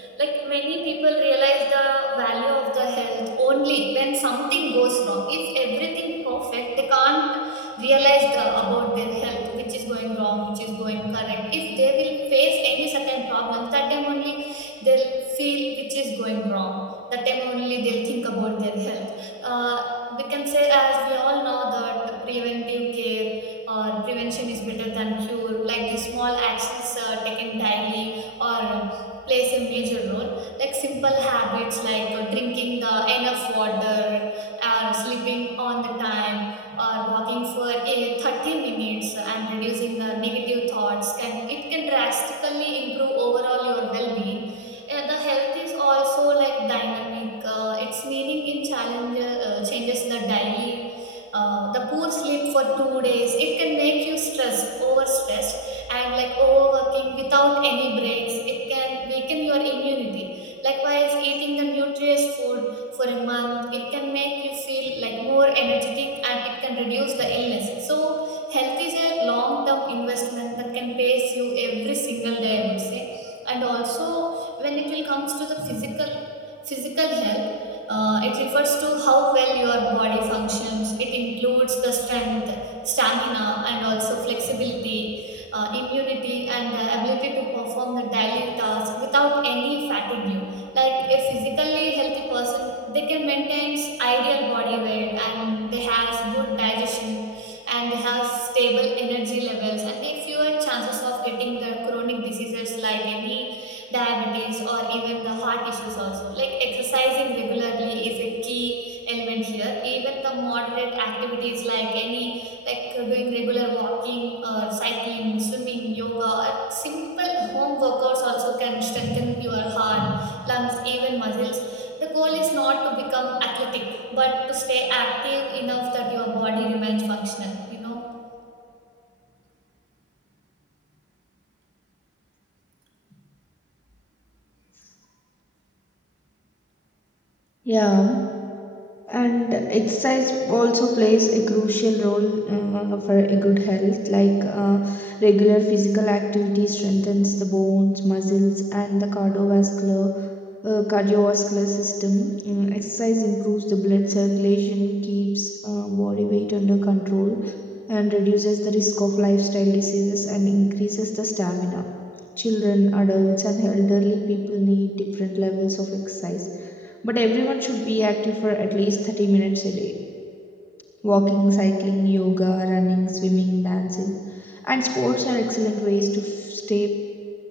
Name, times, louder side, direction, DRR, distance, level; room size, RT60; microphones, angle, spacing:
voice 1, 0.0-16.8 17.1-36.4 36.8-76.2 76.7-123.8 124.1-128.0, right 2 dB, 75° right, 0 dB, 3.9 m, -24 dB
voice 2, 119.0-119.3 119.9-120.2 137.7-138.3 139.1-150.3 150.6-157.5 157.9-161.8 162.4-170.0 171.0-176.9, equal, 10° left, 2 dB, 2.4 m, -21 dB
24.0 x 21.0 x 8.9 m, 2.7 s
head